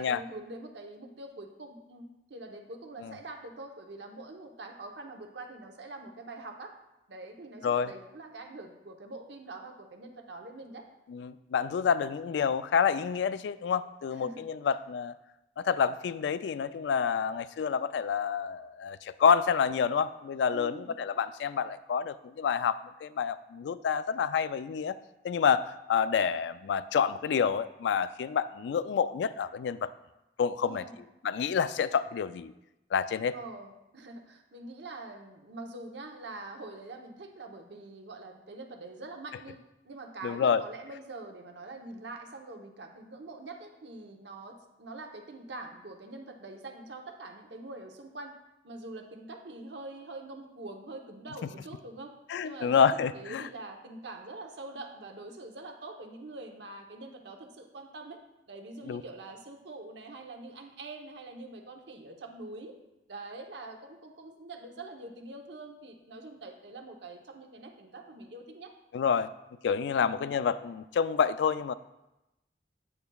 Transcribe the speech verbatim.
mình Nha. hướng đến một cái mục tiêu cuối cùng, ừm, thì là đến cuối cùng là sẽ Ừm. đạt được thôi, bởi vì là mỗi một cái khó khăn mà vượt qua thì nó sẽ là một cái bài học á. Đấy, thì nói chung là Rồi. đấy cũng là cái ảnh hưởng của cái bộ phim đó và của cái nhân vật đó lên mình đấy. Ừm, bạn rút ra được những điều khá là ý nghĩa đấy chứ, đúng không? Từ một cái nhân vật, ờ nói thật là cái phim đấy thì nói chung là ngày xưa là có thể là, ờ, trẻ con xem là nhiều, đúng không? Bây giờ lớn có Ừm. thể là bạn xem bạn lại có được những cái bài học, những cái bài học rút ra rất là hay và ý nghĩa. Thế nhưng mà, ờ, để mà chọn một cái điều ấy mà khiến bạn ngưỡng mộ nhất ở cái nhân vật Tôn Ngộ Không này thì Ừm. bạn nghĩ là sẽ chọn cái điều gì là trên hết? Ờ, mình nghĩ là mặc dù nhá, là hồi đấy là mình thích là bởi vì, gọi là, cái nhân vật đấy rất là mạnh đi, nhưng mà Đúng cái mà rồi. có lẽ bây giờ để mà nói là nhìn lại xong rồi mình cảm thấy ngưỡng mộ nhất ấy, thì nó s nó là cái tình cảm của cái nhân vật đấy dành cho tất cả những cái người ở xung quanh. Mặc dù là tính cách thì hơi hơi ngông cuồng, hơi cứng đầu một chút, đúng không? Nhưng mà Đúng rồi. trên thực tế thì là tình cảm rất là sâu đậm và đối xử rất là tốt với những người mà cái nhân vật đó thực sự quan tâm ấy. Đấy, ví dụ như, kiểu Đúng. là, sư phụ này, hay là như anh em này, hay là như mấy con khỉ ở trong núi. Đấy, là cũng cũng cũng nhận được rất là nhiều tình yêu thương, thì nói chung đấy đấy là một cái trong những cái nét cảm giác mà mình yêu thích nhất. Đúng rồi, kiểu như là, một cái nhân vật, ừm, trông vậy thôi nhưng mà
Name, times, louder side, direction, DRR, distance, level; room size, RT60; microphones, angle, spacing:
voice 1, 0.0-6.7 7.1-10.8 14.1-14.5 20.5-21.0 30.6-31.0 33.3-39.6 39.8-48.3 48.6-52.1 52.4-58.2 58.5-62.7 63.1-68.7 70.0-70.3, right 2 dB, 85° right, 3 dB, 0.9 m, -44 dB
voice 2, 11.1-15.1 15.6-25.0 25.2-29.9 30.4-30.9 31.2-32.5 32.9-33.4 40.2-40.6 52.3-53.5 58.8-59.0 68.9-69.3 69.6-71.7, left 7 dB, 85° left, 14 dB, 0.3 m, -28 dB
8.7 x 7.9 x 2.3 m, 0.95 s
head